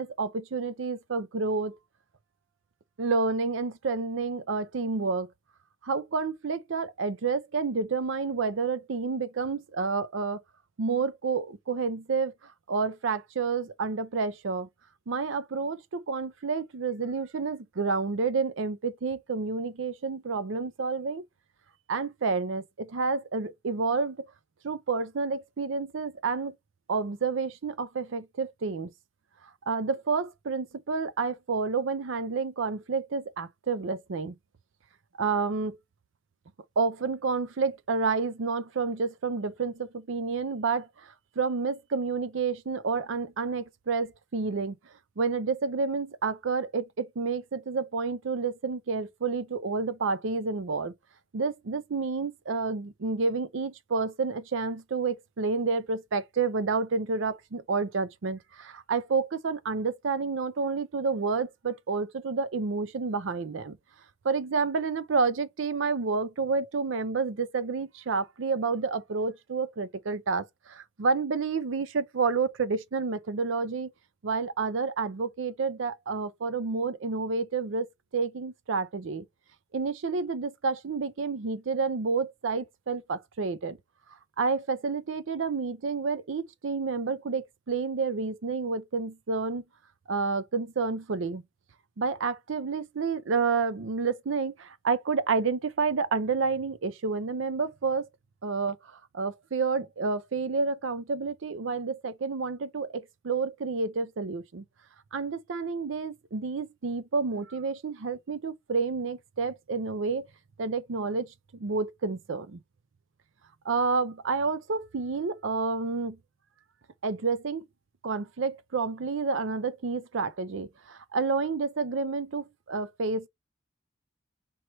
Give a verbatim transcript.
opportunities for growth, learning, and strengthening uh, teamwork. How conflict are addressed can determine whether a team becomes uh, uh, more co- cohesive or fractures under pressure. My approach to conflict resolution is grounded in empathy, communication, problem solving, and fairness. It has uh, evolved through personal experiences and observation of effective teams. Uh, the first principle I follow when handling conflict is active listening. Um, Often conflict arise not from just from difference of opinion but from miscommunication or un- unexpressed feeling. When a disagreements occur, it, it makes it as a point to listen carefully to all the parties involved. This this means uh, giving each person a chance to explain their perspective without interruption or judgment. I focus on understanding not only to the words but also to the emotion behind them. For example, in a project team I worked where two members disagreed sharply about the approach to a critical task. One believed we should follow traditional methodology, while other advocated that, uh, for a more innovative risk-taking strategy. Initially, the discussion became heated and both sides felt frustrated. I facilitated a meeting where each team member could explain their reasoning with concern, uh, concernfully. By actively uh, listening, I could identify the underlying issue, and the member first uh, uh, feared uh, failure accountability, while the second wanted to explore creative solutions. Understanding this, these deeper motivation helped me to frame next steps in a way that acknowledged both concern. Uh, I also feel um, addressing conflict promptly is another key strategy. Allowing disagreement to uh, face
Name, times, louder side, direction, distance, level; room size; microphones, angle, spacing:
voice 1, 0.0-1.8 3.0-5.3 5.8-10.4 10.8-12.3 12.7-14.7 15.1-21.2 21.9-24.3 24.6-26.5 26.9-28.9 29.7-34.3 35.2-35.8 36.8-44.8 45.2-50.9 51.3-63.8 64.2-73.9 74.2-77.9 78.1-79.2 79.7-83.8 84.4-89.6 90.1-91.4 92.0-98.1 98.4-104.6 105.1-110.3 110.6-112.6 113.6-116.2 117.0-117.7 118.0-123.3, right 4 dB, 75° right, 0.5 m, -29 dB
4.6 x 3.0 x 3.1 m
head